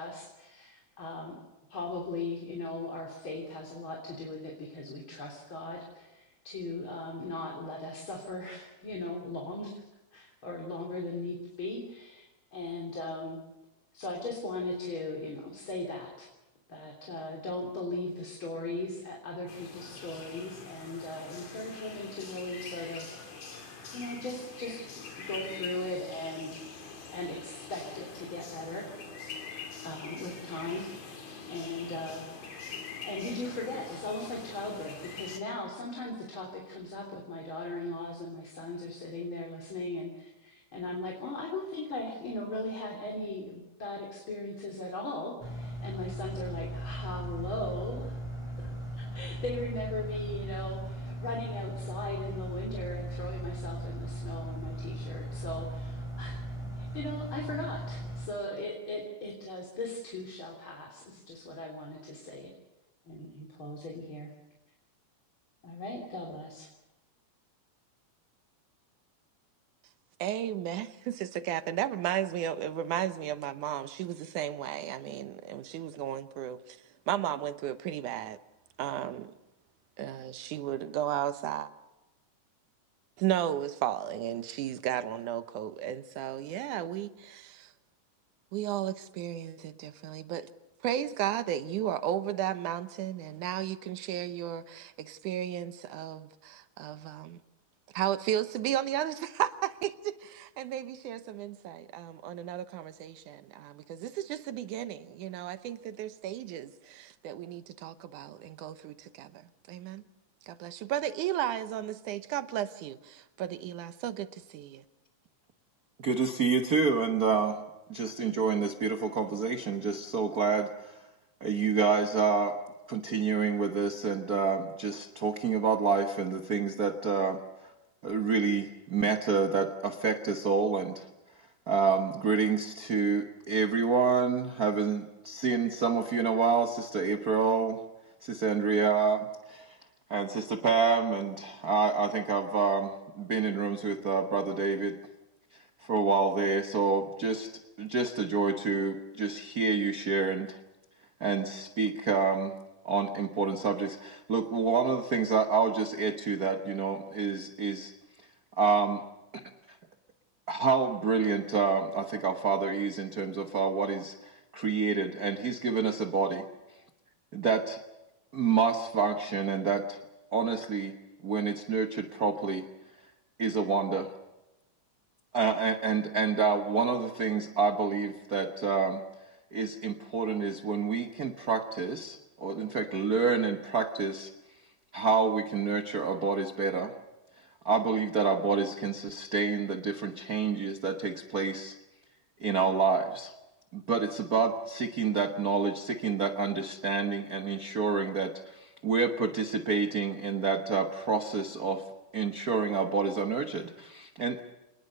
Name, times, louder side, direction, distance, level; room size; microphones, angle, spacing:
voice 1, 0.0-1.4 1.7-9.8 10.1-13.4 13.9-16.3 16.7-23.6 23.9-24.9 25.3-26.6 27.1-28.9 29.8-32.3 33.0-48.2 48.6-56.4 56.8-62.5 63.1-64.3 65.6-66.7, left 2 dB, 40° left, 3.9 m, -38 dB
sound 1, 19.5-35.4, left 5 dB, 80° left, 4.4 m, -44 dB
sound 2, 45.4-58.3, right 1 dB, 10° left, 2.6 m, -38 dB
voice 2, 70.2-76.8 77.1-78.4 78.8-79.3 80.0-81.7 83.2-87.7 88.5-90.5 90.8-97.4 97.9-110.0 110.5-114.8, right 11 dB, 80° right, 2.5 m, -34 dB
voice 3, 116.0-117.6 117.9-120.9 121.4-122.6 122.9-127.4 128.0-131.0 131.7-137.8 138.2-139.7 140.1-142.9 143.1-145.0 145.9-147.5 147.8-150.6 151.2-152.5 152.8-157.9 158.6-159.0 160.5-164.1 164.5-166.4 167.3-167.8 168.3-170.0 170.3-170.9 171.2-172.7 173.4-174.1 175.3-179.0 179.5-184.3 184.9-186.9 187.6-191.7 192.4-193.3 193.7-201.8 202.1-204.4, right 5 dB, 65° right, 0.9 m, -28 dB
26.5 x 20.0 x 6.7 m
omnidirectional pair, 3.6 m